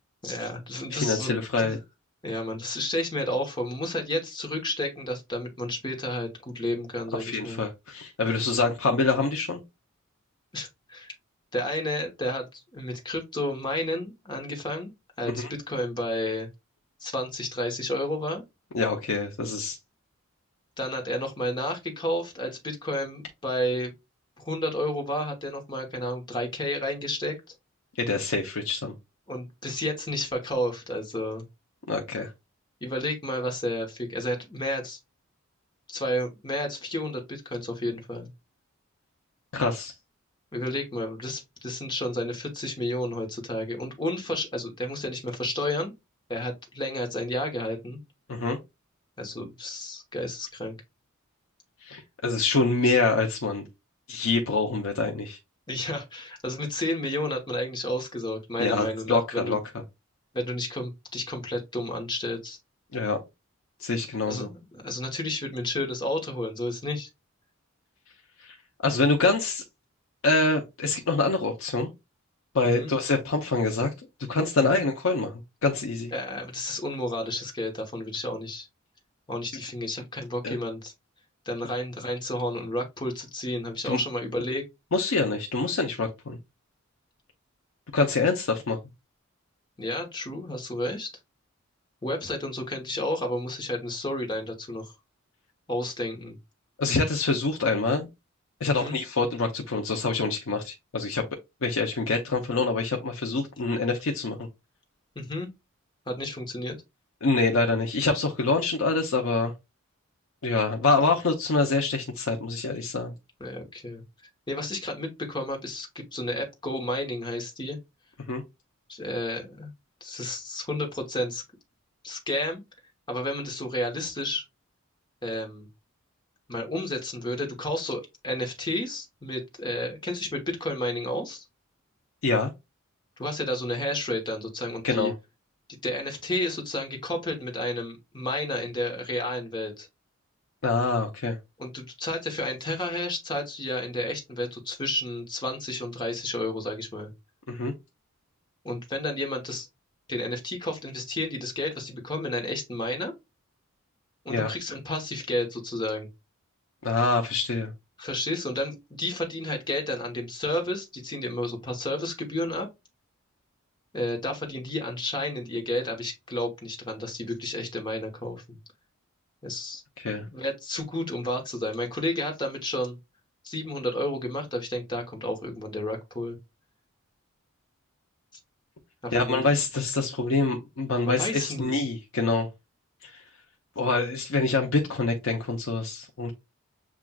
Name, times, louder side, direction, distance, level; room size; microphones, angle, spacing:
voice 1, 0.2-1.7 2.2-7.6 10.5-11.1 11.5-14.9 15.2-16.5 17.0-18.4 20.8-23.9 24.4-27.3 29.3-31.5 32.8-35.0 35.9-38.3 40.5-45.9 46.3-48.0 49.2-50.8 55.7-59.6 60.3-62.6 64.3-67.1 72.6-72.9 74.6-74.8 76.1-78.7 79.3-80.9 81.4-84.6 89.8-91.1 92.0-94.9 95.7-96.4 98.7-99.0 105.1-105.5 106.1-106.7 113.4-114.0 114.5-117.8 118.9-119.7 120.0-121.4 122.0-122.6 123.1-124.4 125.2-125.7 126.5-131.4 133.2-135.1 135.8-139.9 141.6-147.1 148.6-149.7 150.1-153.1 154.2-156.1 158.0-162.7 163.9-168.6 169.4-169.8 170.1-173.0 173.4-176.4 179.0-179.5 181.0-181.8, left 1 dB, 20° left, 1.0 m, -31 dB
voice 2, 0.9-1.8 7.2-9.6 15.3-15.5 18.7-19.8 28.0-28.9 31.9-32.3 39.5-39.9 48.3-48.6 51.8-53.6 54.1-55.4 58.6-59.6 62.9-63.2 63.8-64.5 68.4-69.6 70.2-71.9 72.5-73.9 74.3-76.1 80.4-80.5 83.8-84.0 84.9-86.4 87.9-88.8 96.8-98.1 98.6-101.2 101.6-104.5 107.2-109.5 110.4-113.1 118.3-118.4 132.2-132.5 134.8-135.1 140.6-141.4 147.5-147.7 154.3-154.5 156.8-157.7 170.0-170.3 179.1-182.5 183.0-183.2 183.8-186.3, left 3 dB, 75° left, 0.6 m, -26 dB
7.2 x 2.4 x 2.3 m
head